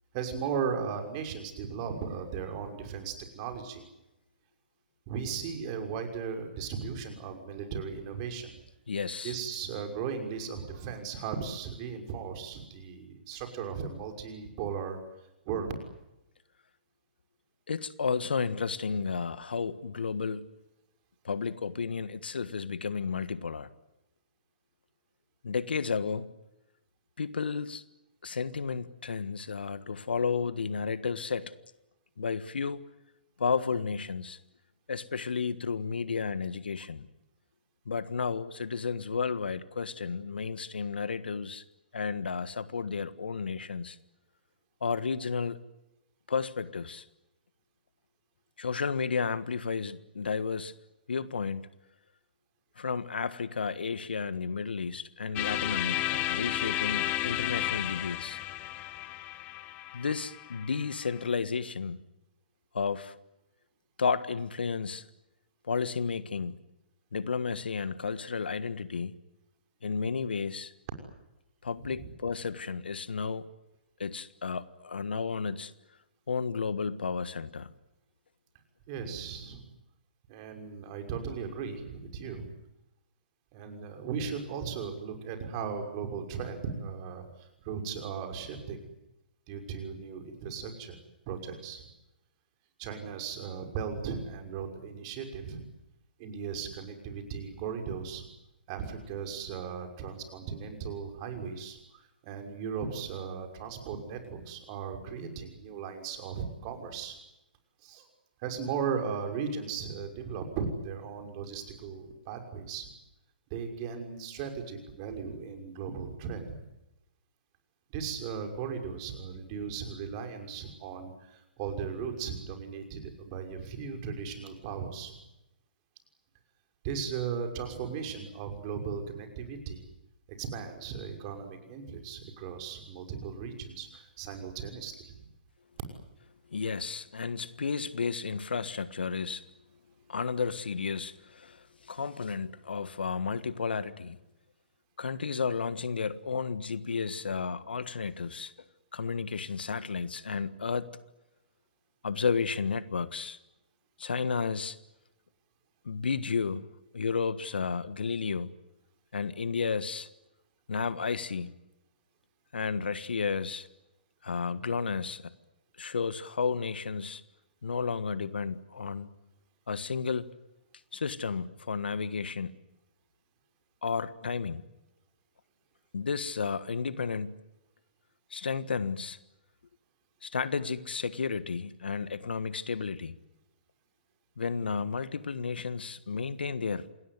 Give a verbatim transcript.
As more uh, nations develop uh, their own defense technology, we see a wider distribution of military innovation. Yes. This uh, growing list of defense hubs reinforce the structure of a multipolar world. It's also interesting uh, how global public opinion itself is becoming multipolar. Decades ago, people's sentiment trends uh, to follow the narrative set by few powerful nations, especially through media and education. But now, citizens worldwide question mainstream narratives and uh, support their own nations or regional perspectives. Social media amplifies diverse viewpoint from Africa, Asia, and the Middle East and Latin America, reshaping international debates. This decentralization of thought influence policymaking, diplomacy, and cultural identity. In many ways, public perception is now its uh, uh, now on its own global power center. Yes, and I totally agree with you. And uh, we should also look at how global trade uh, routes are shifting due to new infrastructure projects. China's uh, Belt and Road Initiative, India's connectivity corridors, Africa's uh, transcontinental highways, and Europe's uh, transport networks are creating new lines of commerce. As more uh, regions uh, develop their own logistical pathways, they gain strategic value in global trade. These uh, corridors uh, reduce reliance on older routes dominated by a few traditional powers. This uh, transformation of global connectivity expands uh, economic influence across multiple regions simultaneously. Yes, and space based infrastructure is another serious component of uh, multipolarity. Countries are launching their own G P S uh, alternatives, communication satellites, and Earth observation networks. China's Beidou, Europe's uh, Galileo, and India's NavIC and Russia's uh, GLONASS shows how nations no longer depend on a single system for navigation or timing. This uh, independent strengthens strategic security and economic stability. When uh, multiple nations maintain their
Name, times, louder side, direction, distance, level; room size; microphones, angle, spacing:
voice 1, 0.1-3.8 5.1-8.5 9.2-15.0 15.5-15.7 71.8-72.1 78.9-79.7 80.3-82.5 83.5-88.8 89.5-91.0 91.3-91.8 92.8-95.6 96.2-98.2 98.7-107.2 107.8-108.0 108.4-112.9 113.5-116.6 117.9-125.2 126.8-129.8 130.4-135.1, right 6 dB, 35° right, 6.1 m, -37 dB
voice 2, 8.9-9.4 17.7-20.5 21.2-23.7 25.4-26.3 27.2-27.8 28.2-31.5 32.2-32.8 33.4-34.4 34.9-37.1 37.8-41.6 41.9-44.0 44.8-45.6 46.3-47.0 48.6-50.7 51.1-51.7 52.8-58.4 59.9-62.0 62.7-63.1 64.0-65.0 65.6-66.6 67.1-69.1 69.8-70.7 71.6-73.5 74.0-75.7 76.3-77.7 136.5-139.4 140.1-144.2 145.0-148.5 148.9-150.9 152.0-153.4 154.0-154.8 155.8-156.7 156.9-158.5 159.1-160.1 160.7-161.5 162.5-163.7 164.2-165.3 165.8-167.2 167.6-169.1 169.7-170.3 170.9-172.5 173.8-174.6 175.9-177.4 178.3-179.2 180.2-183.2 184.4-186.9, left 5 dB, 75° left, 1.5 m, -32 dB
sound 1, 55.4-61.3, left 15 dB, 30° left, 1.3 m, -33 dB
28.0 x 20.0 x 9.7 m
figure-of-eight pair, 125°, 5 cm